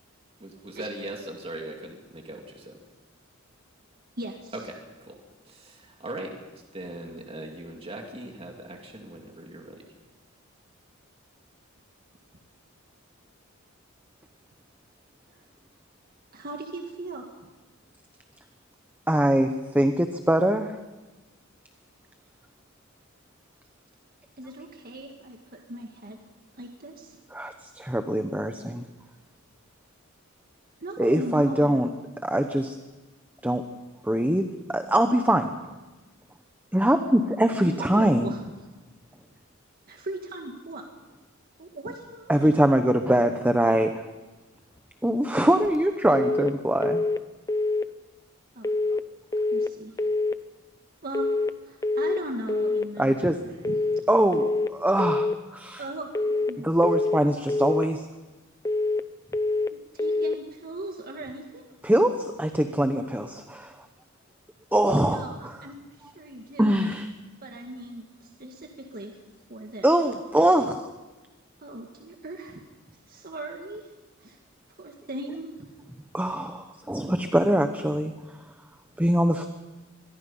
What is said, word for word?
Was, was that a yes? I'm sorry, I couldn't make out what you said. Yes. Okay, cool. All right, then uh, you and Jackie have action whenever you're ready. How do you feel? I think it's better. Is it okay if I put my head like this? It's terribly embarrassing. No. If I don't, I just don't breathe, I'll be fine. It happens every time. Every time what? What? Every time I go to bed that I... What are you trying to imply? Oh, I see. Well, I don't know. You know. I just... Oh, uh, oh. The lower spine is just always... Taking pills or anything? Pills? I take plenty of pills. Oh. Oh, I'm sure you do. But I mean, specifically for this. Oh, oh. Oh, dear. Sorry. Poor thing. Oh, that's much better, actually. Being on the...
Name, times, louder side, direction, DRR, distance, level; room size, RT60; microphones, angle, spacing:
voice 1, 0.4-2.8 4.5-4.7 5.0-5.2 5.4-6.3 6.7-9.9, right 1 dB, 30° right, 1 dB, 2.4 m, -39 dB
voice 2, 4.2-4.5 15.3-15.4 16.3-17.5 24.4-26.2 26.6-27.2 30.8-31.8 37.6-38.4 39.9-40.8 41.6-42.5 48.6-48.8 49.5-49.9 51.0-51.3 51.6-53.2 53.4-53.8 55.8-56.7 59.7-61.7 65.1-66.8 67.4-69.2 69.5-69.9 71.6-72.6 73.1-73.9 74.2-74.4 74.8-75.7, right 1 dB, 45° right, 2 dB, 1.8 m, -38 dB
voice 3, 19.1-19.5 19.7-20.8 27.3-28.8 31.0-31.9 32.2-32.8 33.4-33.6 34.0-35.5 36.7-38.3 42.3-44.0 45.0-47.0 53.0-53.4 54.1-55.8 56.6-58.0 61.8-63.7 64.7-65.5 66.6-67.1 69.8-70.9 76.1-78.1 79.0-79.5, right 1 dB, 10° right, 7 dB, 0.9 m, -23 dB
sound 1, 46.1-46.5 46.8-47.2 47.5-47.9 48.6-49.0 49.3-49.7 50.0-50.4 51.1-51.5 51.8-52.2 52.5-52.9 53.6-54.0 54.3-54.7 55.0-55.4 56.1-56.5 56.8-57.2 57.5-57.9 58.7-59.1 59.3-59.7 60.0-60.4, left 2 dB, 15° left, 0.6 m, -25 dB
25.0 x 21.5 x 5.5 m, 1.1 s
head